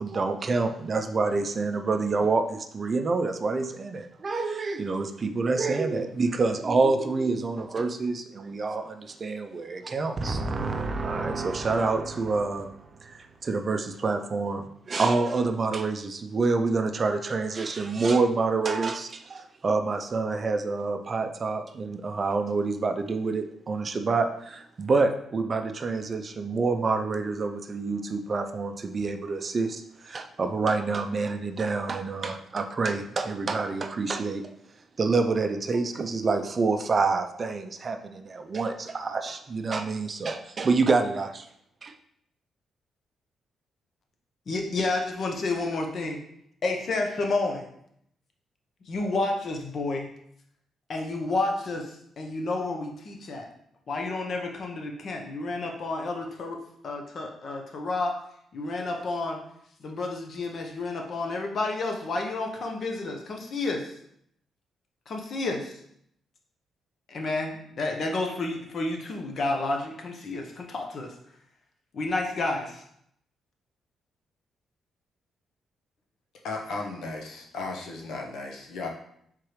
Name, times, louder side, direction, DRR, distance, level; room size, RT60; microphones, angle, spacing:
voice 1, 0.0-34.5 35.0-41.5 41.8-41.9, right 3 dB, 40° right, 7 dB, 0.4 m, -27 dB
voice 2, 44.5-46.2 46.6-47.7 48.9-50.1 50.9-53.5 53.9-58.1 58.5-59.4 59.8-63.9 65.1-65.8 67.1-71.1 71.9-72.8, left 2 dB, 50° left, 2 dB, 0.8 m, -30 dB
voice 3, 76.4-78.9, left 3 dB, 80° left, 0 dB, 0.8 m, -35 dB
4.7 x 3.7 x 3.1 m, 0.71 s
cardioid pair, 100°, 0 cm